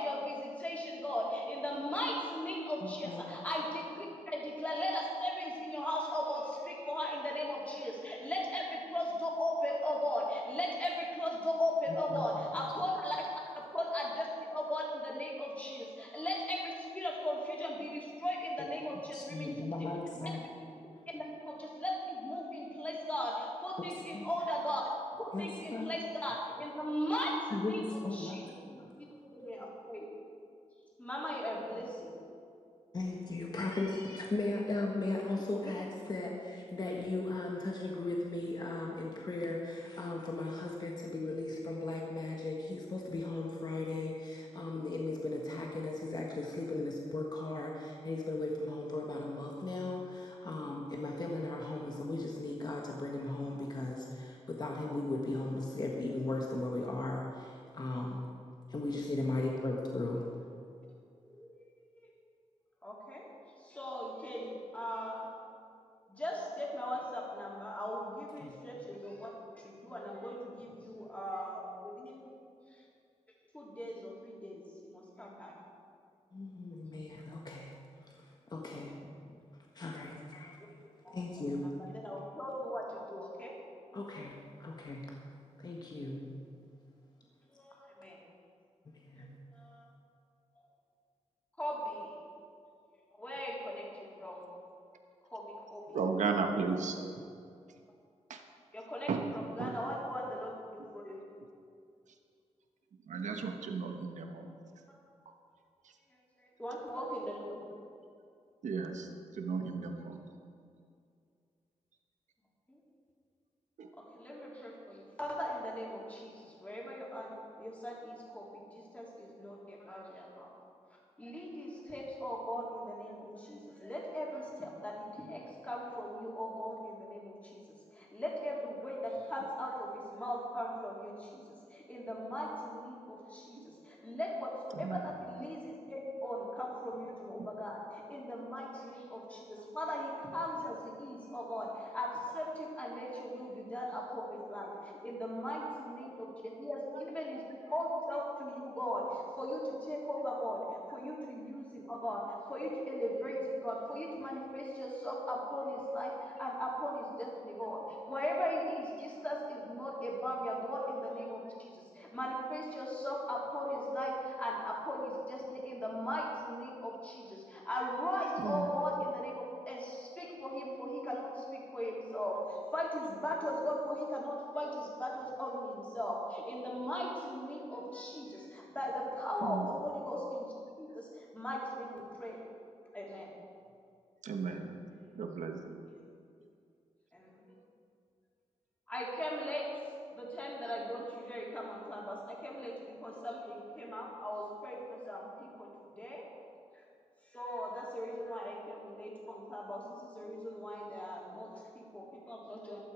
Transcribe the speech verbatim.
your visitation, God, in the mighty name of Jesus. I decree and declare, let her savings in your house, oh God, speak for her in the name of Jesus. Let every closed door open, oh God. Let every closed door open, oh God, upon her life, upon her destiny, oh God, in the name of Jesus. Let every spirit of confusion be destroyed in the name of Jesus. In the name of Jesus, let things move in place, God. Put things in order, God. Put things in place, God. In the mighty name of Jesus. Mama, you are a blessing. Thank you, Prophet. May I, um, may I also ask that that you um, touch and agree with me um, in prayer um, for my husband to be released from black magic. He's supposed to be home Friday. Um, the enemy's been attacking us. He's actually sleeping in his work car, and he's been away from home for about a month now. Um, and my family and I are homeless, and we just need God to bring him home, because without him we would be homeless, even worse than where we are. Um, and we just need a mighty breakthrough. So you can uh, just get my WhatsApp number. I will give you instructions of what to do, and I'm going to give you uh, within two days or three days, you must come back. Mm, man, okay. Okay. All right. Thank you. And then I'll tell you what to do, okay? Okay. Okay. Thank you. Amen. Amen. Kobe. Where are you connecting from? Kobe, Kobe. From Ghana, please. You're connecting from Ghana. What do you want the Lord to do for you? I just want to know in the home. You want to walk in the Lord? Yes, to know Him the more. Okay, let me pray for you. Father, in the name of Jesus, wherever you are, your son is, Kobe, distance is not a barrier, God. Lead his steps, oh God, in the name of Jesus. Let every step that he takes come from you, oh God, in the name of Jesus. Let every word that comes out of his mouth come from you, Jesus. In the mighty name of Jesus. Let whatsoever that he lays his hands on come from you, Jehovah God. In the mighty name of Jesus. Father, he comes as he is, oh God. Accept him and let your will be done upon his life. In the mighty name of Jesus. He has given his whole self to you, God, for you to take over, God, for you to use him, oh God, for you to elevate him, God, for you to manifest yourself upon his life and upon his destiny, God. Wherever he is, distance is not a barrier, God, in the name of Jesus. Manifest yourself upon his life and upon his destiny in the mighty name of Jesus. Arise, oh God, in the name of Jesus, and speak for him, for he cannot speak for himself. Fight his battles, God, for he cannot fight his battles on himself. In the mighty name of Jesus, by the power of the Holy Ghost, in Jesus' mighty name we pray. Amen. Amen. God bless you. Amen. I came late, the time that I don't usually come on Clubhouse. I came late because something came up. I was praying for some people today. So that's the reason why I came late on Clubhouse. This is the reason why there are not people. People have not joined.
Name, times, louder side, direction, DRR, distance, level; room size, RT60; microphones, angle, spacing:
voice 1, 0.0-13.2 13.6-20.3 21.1-24.9 25.2-28.4 28.7-29.1 29.3-30.1 31.0-32.1 61.2-61.5 62.0-62.1 62.8-63.3 63.6-65.3 66.1-72.4 72.7-72.8 73.5-75.5 78.9-79.0 80.6-80.7 81.0-81.1 81.6-83.5 87.5-88.2 89.2-89.9 91.6-92.2 93.2-94.4 95.3-96.0 98.7-101.3 104.9-105.1 106.4-107.6 112.7-112.8 114.1-120.5 121.2-127.6 127.9-147.4 147.7-150.7 150.9-152.2 152.5-180.5 180.8-182.4 182.9-183.3 185.9-186.0 187.1-187.3 188.9-189.6 190.2-196.2 197.3-202.8, equal, 10° left, -4 dB, 3.4 m, -38 dB
voice 2, 2.8-3.3 11.9-12.5 18.6-18.7 19.1-20.4 23.8-23.9 24.1-24.3 25.3-25.9 27.5-28.4 28.8-28.9 32.9-58.3 58.7-60.3 68.4-68.6 76.3-77.7 78.0-78.9 79.7-80.6 81.1-81.6 83.9-85.1 85.6-86.3 88.9-89.4, left 2 dB, 35° left, -1 dB, 1.5 m, -37 dB
voice 3, 95.9-97.2 98.3-98.4 99.1-99.2 99.6-99.8 103.1-104.5 105.8-105.9 108.6-110.2 113.8-113.9 133.5-133.7 134.1-134.2 134.7-135.1 137.4-137.5 145.6-145.7 147.3-147.4 168.4-168.7 177.7-177.8 179.4-179.7 184.2-184.8 185.1-185.9, right 5 dB, 85° right, 5 dB, 1.3 m, -35 dB
15.5 x 12.5 x 5.0 m, 2.4 s
wide cardioid pair, 135°, 12 cm